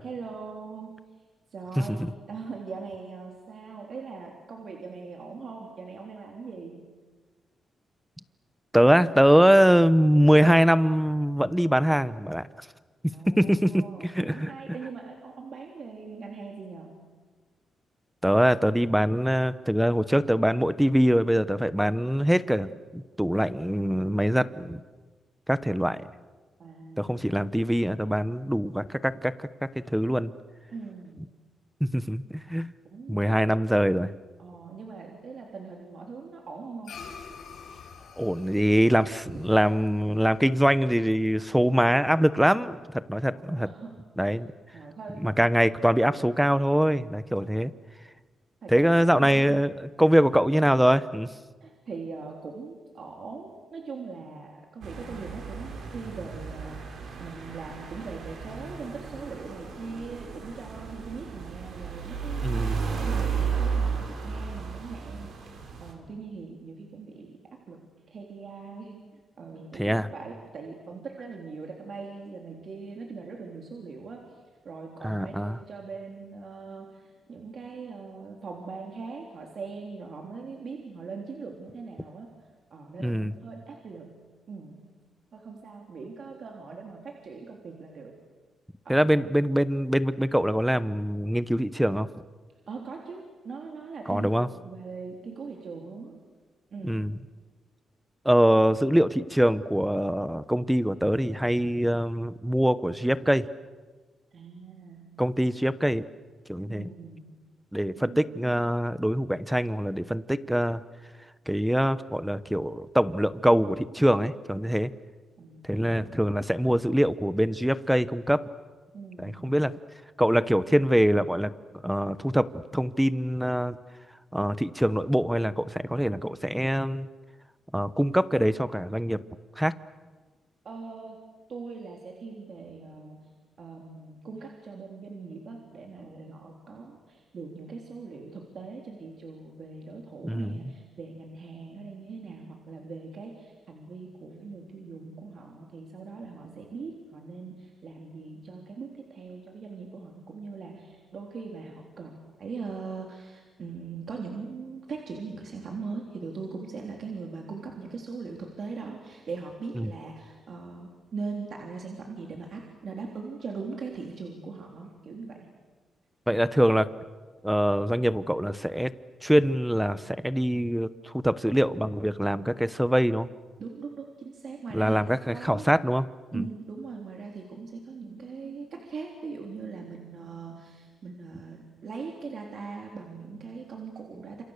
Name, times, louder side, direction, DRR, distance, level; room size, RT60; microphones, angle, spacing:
voice 1, 0.0-1.0 1.5-6.9 13.1-17.0 26.6-27.3 30.7-31.3 32.9-33.4 34.4-37.0 39.3-39.4 43.2-44.0 44.2-44.3 44.7-45.5 47.4-47.7 48.6-49.6 51.6-65.4 65.8-69.0 69.4-82.3 82.7-84.2 84.5-84.9 85.3-88.2 88.8-89.1 92.7-96.2 96.7-97.1 104.3-105.3 106.7-107.3 108.0-108.7 115.4-115.9 118.9-119.6 130.6-131.2 131.5-133.3 133.6-165.5 173.6-175.0 175.3-175.7 176.3-184.4, right 4 dB, 55° right, 0 dB, 3.6 m, -41 dB
voice 2, 8.7-12.5 13.3-14.5 18.2-22.7 22.9-24.8 25.5-26.0 27.0-29.5 29.7-30.3 31.8-32.7 33.1-34.1 38.2-43.7 44.2-44.5 45.2-47.7 48.7-51.3 62.4-62.8 69.8-70.1 75.0-75.6 83.0-83.3 88.9-92.1 94.1-94.5 96.8-97.2 98.2-103.5 105.2-106.0 106.5-106.9 107.7-110.8 111.5-114.9 115.6-118.4 119.2-119.7 120.2-121.5 121.8-123.8 124.3-127.1 127.7-129.2 129.6-129.7 140.2-140.6 159.8-159.9 166.3-166.9 167.4-168.9 169.2-173.3 174.7-176.0 176.3-176.4, equal, 5° right, 15 dB, 0.9 m, -23 dB
sound 1, 36.8-41.5, left 5 dB, 75° left, 6.1 m, -47 dB
sound 2, 54.8-65.9, right 6 dB, 75° right, 4.9 m, -33 dB
30.0 x 27.5 x 6.7 m, 1.3 s
cardioid pair, 110°, 0 cm